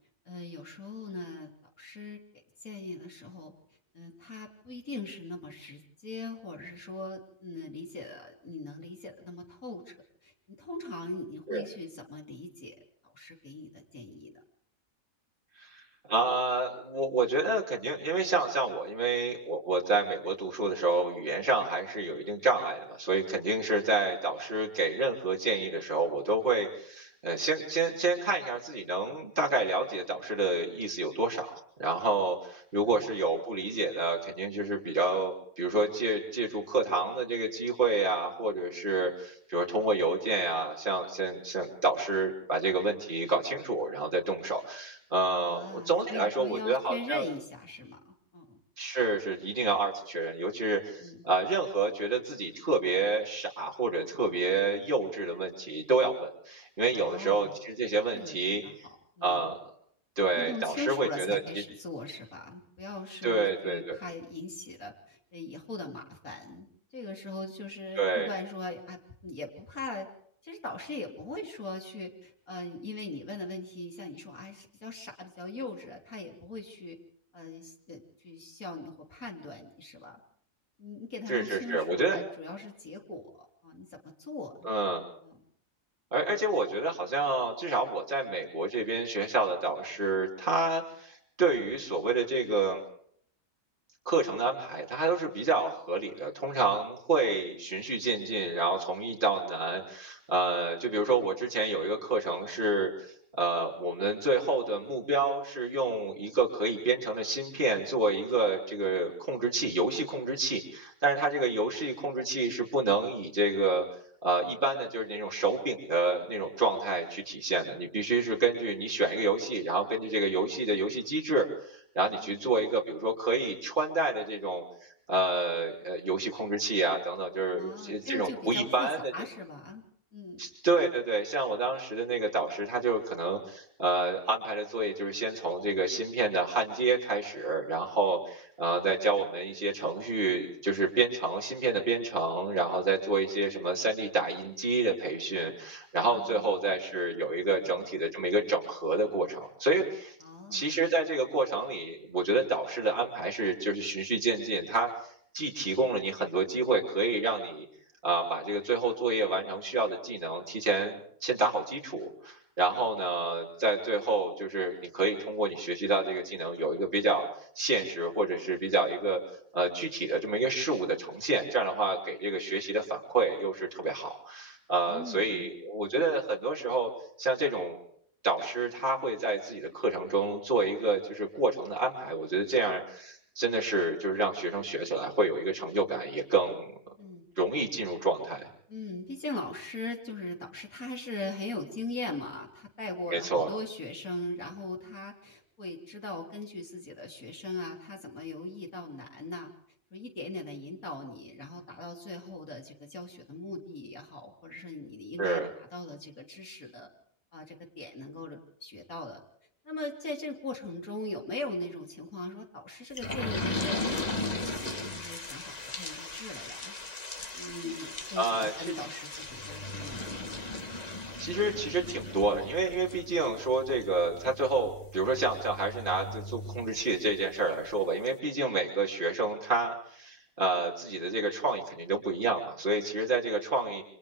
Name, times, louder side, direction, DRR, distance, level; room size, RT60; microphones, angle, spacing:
voice 1, 0.3-1.5 1.8-2.2 2.6-3.5 3.9-9.9 10.2-12.7 13.1-14.3 32.8-33.0 45.4-48.0 48.3-48.6 51.0-51.2 56.9-57.5 58.1-58.4 58.6-58.7 59.2-59.4 60.2-66.7 66.9-70.1 70.4-77.0 77.3-80.2 80.8-83.3 83.6-83.9 84.2-84.7 85.2-85.3 122.1-122.5 127.5-129.8 130.1-130.4 145.9-146.5 147.5-147.8 150.2-150.6 174.9-175.5 175.9-176.0 187.0-187.2 188.7-199.5 199.9-205.4 205.7-206.9 207.3-209.2 209.6-216.7 217.3-220.0, left 2 dB, 75° left, 1 dB, 4.1 m, -40 dB
voice 2, 16.1-47.3 48.8-58.9 59.2-59.6 60.2-61.6 63.2-64.0 68.0-68.3 81.3-82.2 84.6-85.0 86.1-92.8 94.1-113.8 114.2-129.1 130.4-150.2 150.5-157.7 158.0-169.2 169.5-176.9 177.2-177.8 178.2-186.7 187.4-188.5 193.1-193.5 205.2-205.5 218.2-218.5 221.2-233.8, right 3 dB, 35° right, -2 dB, 3.6 m, -29 dB
sound 1, 213.0-227.3 227.7-227.8 228.1-228.2, left 2 dB, 30° left, 1.5 m, -37 dB
29.5 x 25.5 x 3.6 m, 0.64 s
omnidirectional pair, 1.5 m